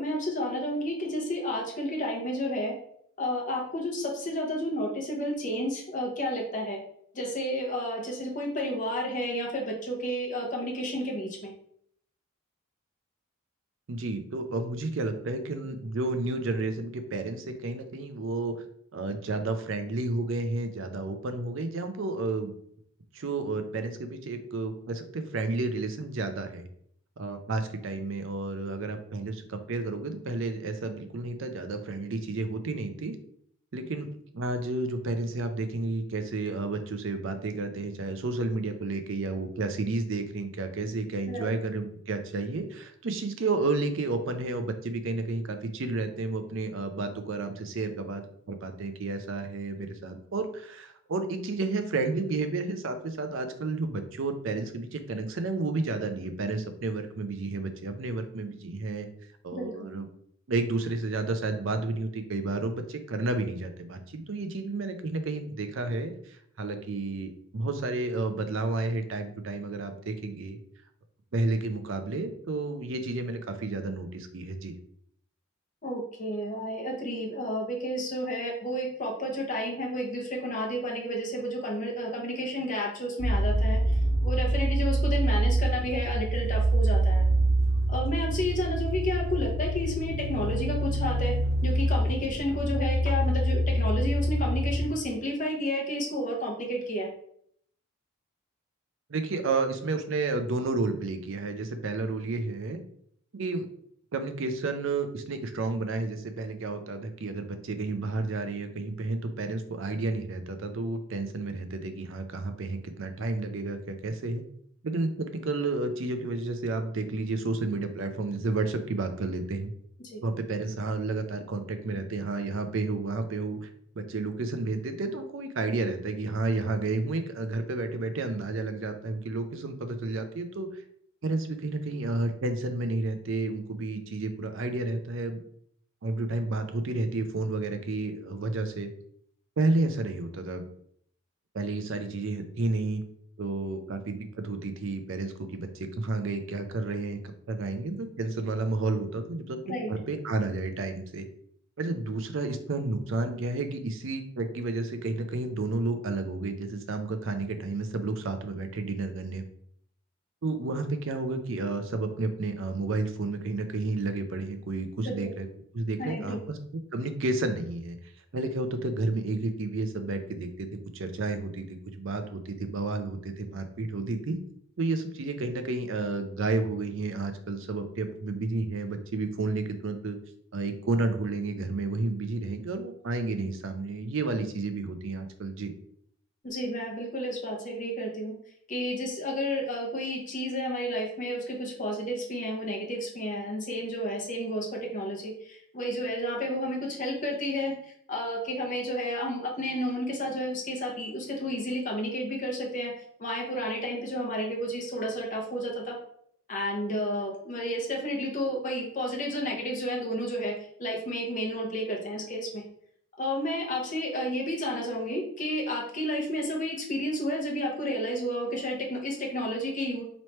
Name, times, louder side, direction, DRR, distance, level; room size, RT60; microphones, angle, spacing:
voice 1, 0.0-2.7 3.2-6.8 7.1-11.5 41.3-41.5 59.5-59.8 75.8-83.8 84.2-87.3 87.9-91.3 91.6-97.1 120.1-120.2 149.7-149.9 165.0-165.3 166.0-166.4 186.4-188.3 188.7-202.9 203.2-206.0 206.5-210.5 210.8-212.6 213.2-220.0, equal, 35° left, -1 dB, 0.8 m, -31 dB
voice 2, 13.9-18.5 18.9-22.5 23.1-26.7 27.2-33.1 33.7-34.1 34.3-59.1 59.4-60.1 60.5-70.6 71.3-74.7 99.1-102.8 103.3-103.7 104.1-114.4 114.8-119.7 120.2-123.7 124.0-130.7 131.2-135.4 136.0-138.9 139.6-140.7 141.5-143.0 143.4-147.2 147.5-151.3 151.8-159.4 160.4-165.5 165.7-168.0 168.3-174.4 174.8-180.2 180.5-185.7, right 3 dB, 65° right, 8 dB, 0.5 m, -31 dB
sound 1, 83.2-94.9, right 1 dB, 55° left, 1.3 m, -26 dB
3.2 x 3.1 x 4.2 m, 0.65 s
head